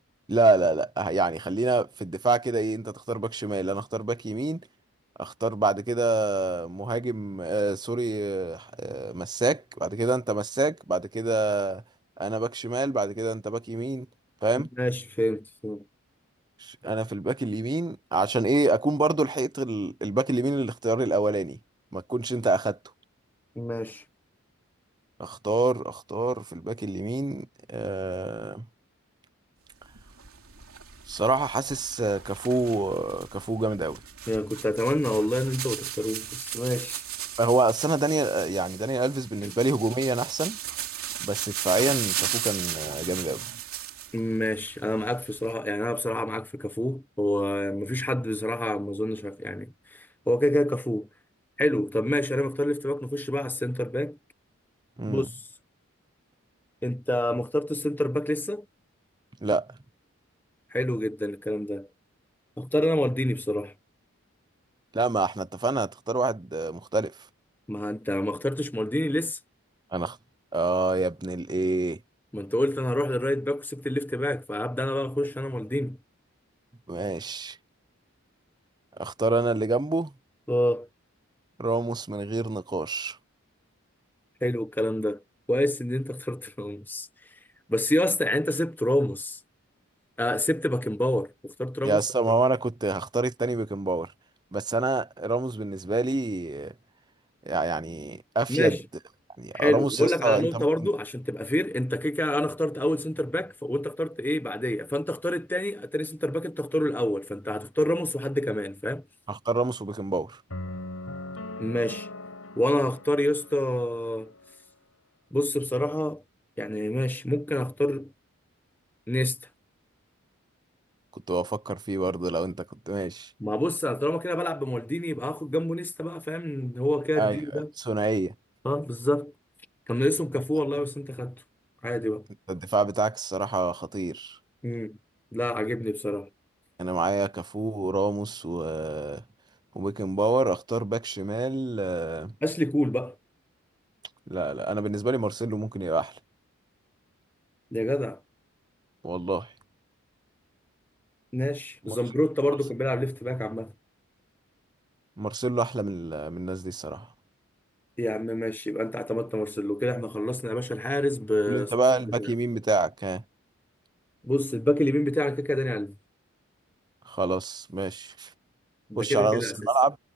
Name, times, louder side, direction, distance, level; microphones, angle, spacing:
voice 1, 0.3-4.6 5.2-11.8 12.2-14.1 14.4-14.7 16.6-21.6 21.9-22.8 25.2-28.6 31.1-34.0 37.4-40.6 41.2-43.4 55.0-55.3 59.4-59.7 64.9-67.2 69.9-70.2 70.5-72.0 76.9-77.6 79.0-80.1 81.6-83.2 91.8-94.1 94.5-96.7 97.5-98.8 99.4-100.6 109.3-110.4 121.1-123.3 127.2-128.3 132.5-134.4 136.8-139.2 139.7-142.3 144.3-146.2 149.0-149.5 151.9-152.0 155.2-157.1 161.5-163.2 167.1-168.3 169.0-170.0, right 2 dB, 20° right, 0.5 m, -27 dB
voice 2, 14.6-15.8 23.6-24.0 34.3-37.0 39.4-39.5 44.1-51.1 51.6-54.2 55.1-55.4 56.8-58.7 60.7-61.9 62.6-63.7 67.7-69.4 72.3-76.0 80.5-80.9 84.4-85.2 85.5-87.1 87.7-89.4 90.2-92.0 98.5-98.8 99.5-109.0 111.6-112.1 112.6-114.3 115.3-116.2 116.6-118.1 119.1-119.4 123.4-127.7 128.6-129.3 129.9-131.4 131.8-132.3 134.6-135.0 135.3-136.3 142.4-143.2 147.7-148.2 151.3-153.7 158.0-161.7 162.2-162.3 164.2-165.9 168.9-169.6, left 1 dB, 10° left, 1.0 m, -27 dB
sound 1, 29.9-44.2 44.5-45.5, right 12 dB, 85° right, 3.0 m, -36 dB
sound 2, 110.5-114.6, left 1 dB, 75° left, 5.0 m, -40 dB
head